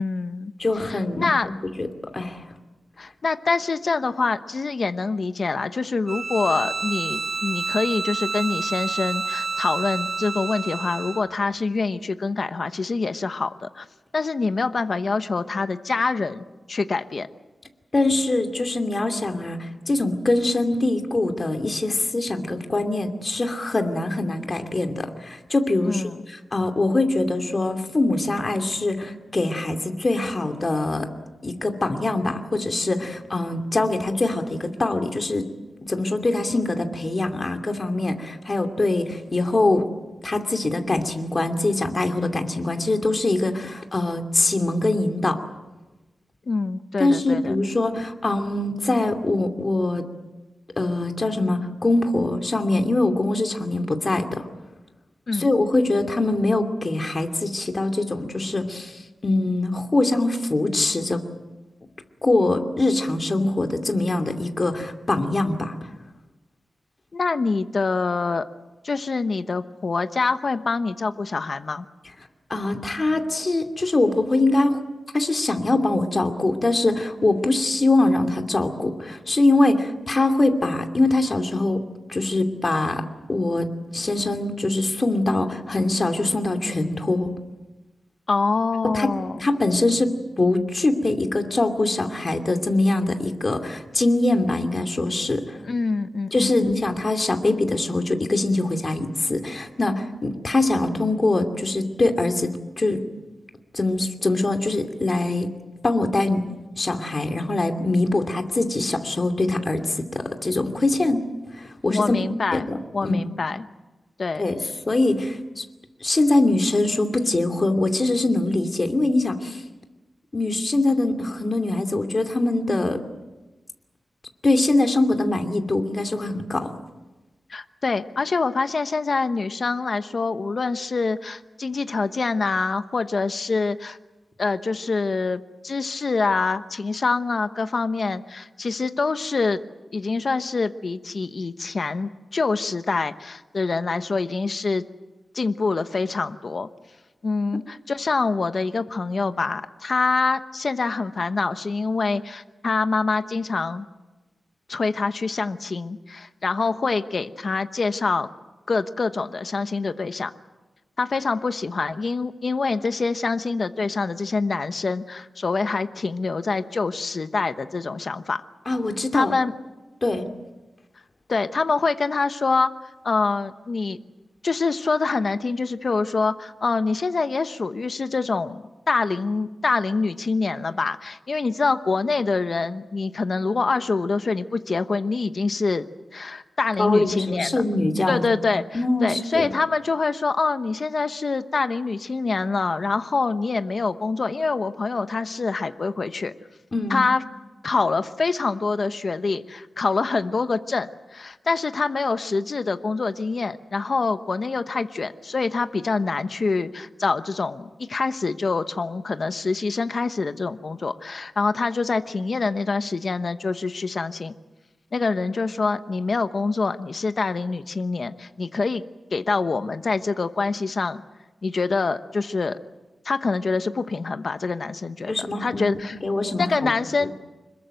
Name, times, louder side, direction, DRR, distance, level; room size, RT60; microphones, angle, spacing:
voice 1, 0.0-0.5 0.8-1.5 3.0-13.9 14.1-17.3 25.9-26.2 46.5-47.6 55.3-55.5 67.1-68.5 68.8-71.9 88.3-89.5 95.6-96.8 111.9-112.7 112.9-113.6 114.2-114.4 127.5-134.0 134.4-139.6 139.9-144.9 145.3-146.7 147.2-153.8 154.7-158.3 158.7-160.3 161.0-168.4 169.1-169.5 171.3-172.7 173.0-174.0 174.4-185.9 186.1-187.6 188.1-196.3 196.9-197.2 197.6-214.3 214.9-218.8 219.1-221.0 221.4-222.6 223.0-226.0 226.4-227.1, left 4 dB, 55° left, 10 dB, 1.0 m, -25 dB
voice 2, 0.6-1.3 1.8-1.9 2.1-2.4 17.9-26.0 26.3-31.1 31.4-35.5 35.8-39.8 40.2-45.4 47.0-50.0 50.8-54.5 55.3-61.2 62.2-65.7 72.5-74.8 75.1-81.8 82.1-83.0 83.3-83.7 83.9-87.3 88.8-89.1 89.4-95.6 96.3-102.5 102.8-103.0 103.7-105.5 105.8-106.4 106.8-111.2 111.5-112.2 112.5-113.2 114.4-114.6 114.9-115.6 116.0-119.6 120.3-123.0 124.4-126.7 168.7-169.3 170.0-170.3 186.8-188.3 188.7-189.5 196.7-197.0 225.1-225.6 226.0-226.7, left 2 dB, 35° left, 5 dB, 2.7 m, -23 dB
Bowed string instrument, 6.1-11.3, right 4 dB, 45° right, 2.1 m, -29 dB
26.0 x 22.0 x 7.8 m, 1.1 s
wide cardioid pair, 100°, 0 cm